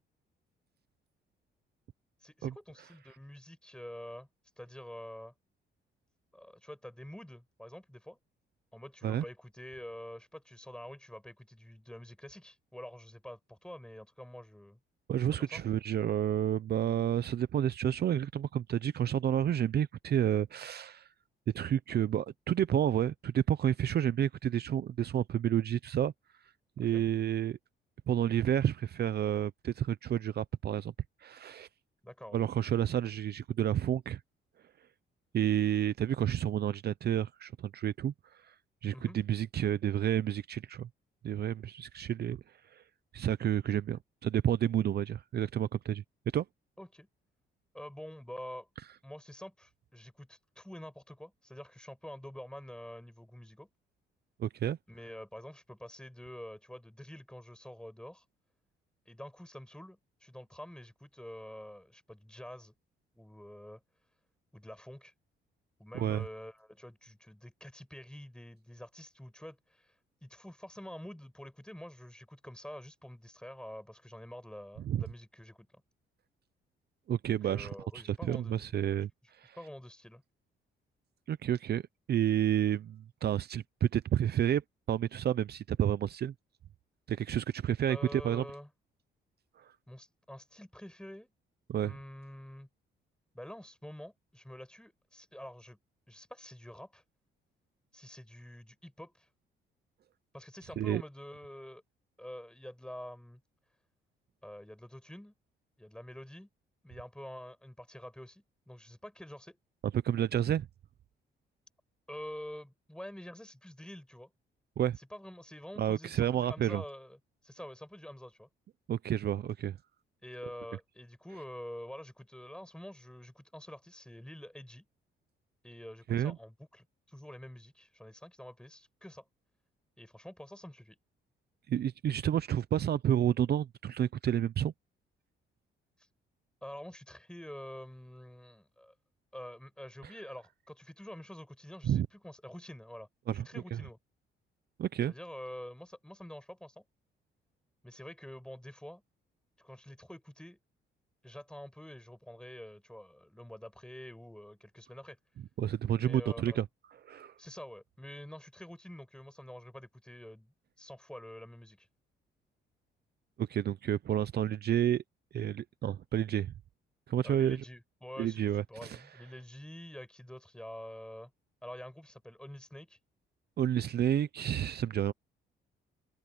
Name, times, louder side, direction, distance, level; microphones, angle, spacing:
voice 1, 2.2-4.3 4.6-5.3 6.3-8.2 8.7-14.8 15.4-15.6 26.8-27.1 32.0-32.4 38.9-39.2 46.8-47.1 47.7-48.7 49.0-53.7 54.9-58.2 59.1-62.7 63.2-63.8 64.5-65.1 65.8-69.9 70.2-75.8 77.3-78.8 79.2-80.2 87.9-88.7 89.9-91.3 91.8-92.7 93.3-95.8 96.1-97.0 97.9-99.3 100.3-101.8 102.2-103.4 104.4-105.3 105.8-106.5 106.8-109.6 112.1-114.3 115.0-117.2 117.4-118.5 120.2-124.9 125.6-129.2 130.0-131.0 136.6-138.9 139.3-143.1 143.3-144.0 145.1-146.8 147.8-149.0 149.6-150.6 151.2-155.2 156.0-156.6 157.4-161.9 167.2-171.3 171.6-173.0, left 1 dB, 5° left, 7.1 m, -47 dB
voice 2, 15.1-21.1 21.5-26.1 26.8-27.6 28.1-30.9 31.2-31.7 32.3-34.2 35.3-38.5 38.8-40.9 41.2-42.4 42.7-42.8 43.1-46.0 46.3-46.5 54.4-54.8 65.9-66.2 74.8-75.0 77.1-79.1 79.4-79.5 81.3-81.8 82.1-84.6 84.9-86.3 87.1-88.4 89.6-89.7 91.7-91.9 100.8-101.0 109.9-110.7 114.8-115.0 115.8-116.8 118.9-119.8 126.1-126.4 131.7-134.7 141.8-142.1 143.3-143.8 144.8-145.1 155.6-156.7 157.0-157.3 163.4-165.0 165.3-166.5 167.1-167.6 168.2-169.0 173.6-175.1, right 10 dB, 55° right, 0.6 m, -30 dB
cardioid pair, 90°, 20 cm